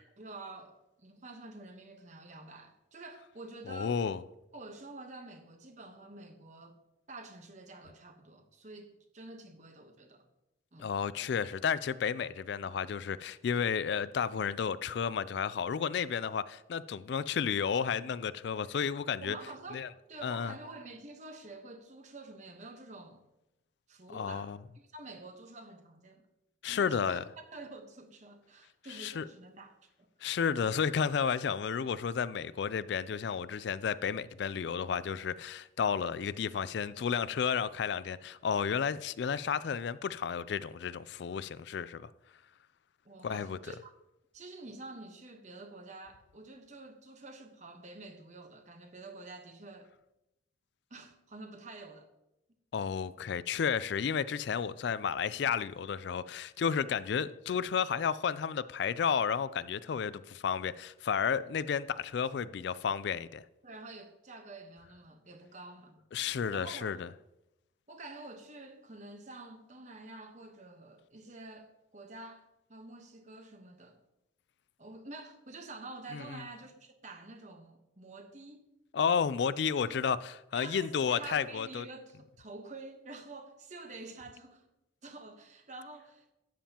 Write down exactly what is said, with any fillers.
就要你换算成人民币可能要一两百。就是我觉得哦，我生活在美国，基本和美国大城市的价格差不多，所以真的挺贵的，我觉得。嗯。哦，确实，但是其实北美这边的话，就是因为呃大部分人都有车嘛，就还好。如果那边的话，那总不能去旅游还弄个车吧，所以我感觉我们好那样，像，对，我感嗯嗯，觉我也没听说谁会租车什么，也没有这种服务吧。哦，因为像美国租车很常见的，是每个的，都有租车，这个城市是的打车。是的，所以刚才我还想问，如果说在美国这边，就像我之前在北美这边旅游的话，就是到了一个地方先租辆车，然后开两天。哦，原来原来沙特那边不常有这种这种服务形式是吧？我怪不得。其实你像你去别的国家，我觉得就租车是好像北美独有的，感觉别的国家的确好像不太有的。OK，确实，因为之前我在马来西亚旅游的时候，就是感觉租车还要换他们的牌照，然后感觉特别的不方便，反而那边打车会比较方便一点。对，然后也价格也没有那么也不高嘛。是的，是的。我感觉我去可能像东南亚或者一些国家，还有墨西哥什么的，我没有，我就想到我在东南亚就是是打那种摩的，哦，摩的我知道，呃，他印度啊、司机还泰国都，给你一个头头盔，然后咻的一下就走了，然后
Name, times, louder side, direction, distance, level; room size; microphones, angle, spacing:
voice 1, 0.2-4.0 4.5-6.8 7.1-10.3 10.7-10.9 19.2-23.2 23.9-26.2 26.7-27.2 27.5-30.7 43.0-43.9 44.3-49.9 50.9-52.1 63.6-66.0 66.5-67.0 67.9-74.0 74.8-78.7 79.9-80.0 80.5-84.6 85.0-86.3, right 2 dB, 40° right, 1.1 m, -48 dB
voice 2, 3.7-4.2 10.8-19.4 19.7-19.9 20.2-20.5 24.1-24.6 26.6-27.2 29.0-29.2 30.2-42.1 43.2-43.6 52.7-63.4 66.1-67.1 76.1-76.4 78.9-81.8, left 7 dB, 60° left, 0.3 m, -32 dB
12.5 x 9.0 x 2.9 m
head